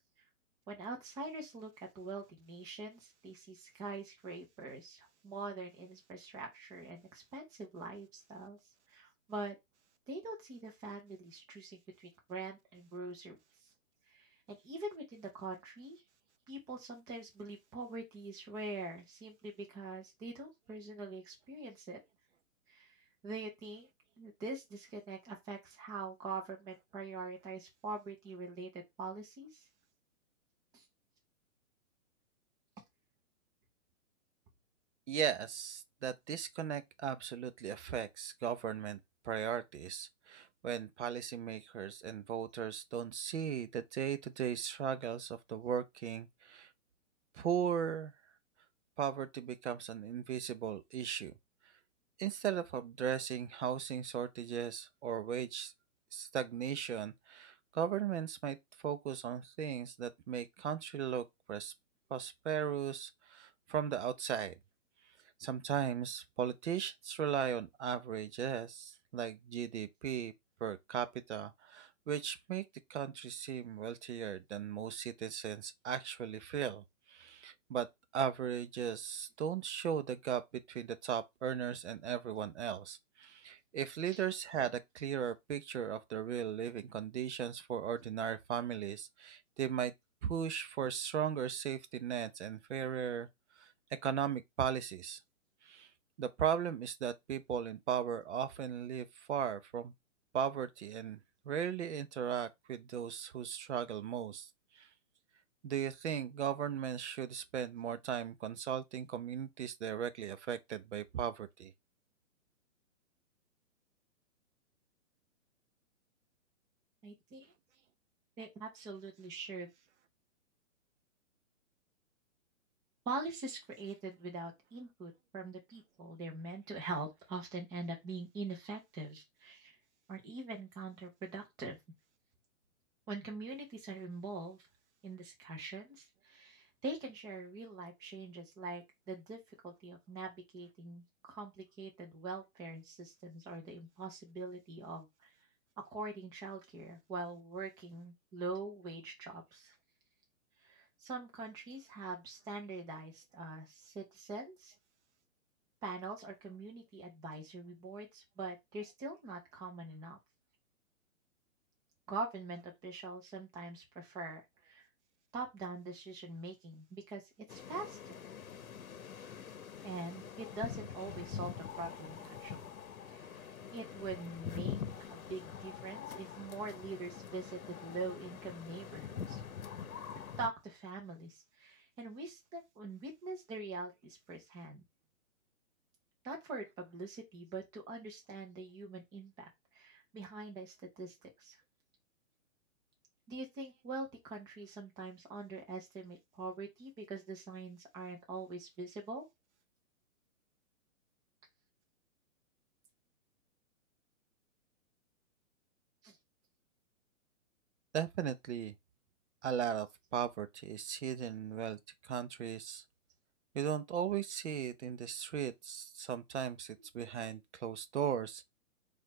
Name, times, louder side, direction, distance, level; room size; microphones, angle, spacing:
voice 1, 0.7-8.6 8.9-9.5 10.1-13.4 14.1-16.0 16.5-22.0 22.7-22.9 23.2-23.9 24.2-29.7 30.7-30.8 84.0-84.2 117.0-117.5 118.4-119.7 123.1-129.8 130.1-131.8 133.1-134.6 135.0-145.3 145.8-149.7 150.6-154.7 155.8-160.2 162.1-164.9 165.3-167.2 167.5-168.2 169.8-172.7 173.1-174.8 175.1-179.4 180.2-184.8 186.2-191.6 193.3-199.3 206.0-206.2, right 3 dB, 10° right, 0.6 m, -44 dB
voice 2, 35.1-39.0 39.2-46.7 47.3-48.1 49.0-51.3 52.2-55.7 56.1-58.6 58.8-61.7 62.1-64.5 65.4-70.3 70.6-72.6 72.9-80.4 80.7-89.9 90.2-93.3 93.6-93.7 94.0-95.2 95.6-95.9 96.2-99.9 100.3-101.2 101.5-104.5 104.8-104.9 105.6-111.7 207.9-208.7 209.4-209.9 210.1-212.8 213.5-218.4, right 9 dB, 55° right, 0.7 m, -37 dB
sound 1, 167.5-180.5, left 8 dB, 80° left, 0.8 m, -45 dB
4.4 x 2.5 x 3.9 m
hypercardioid pair, 140°, 42 cm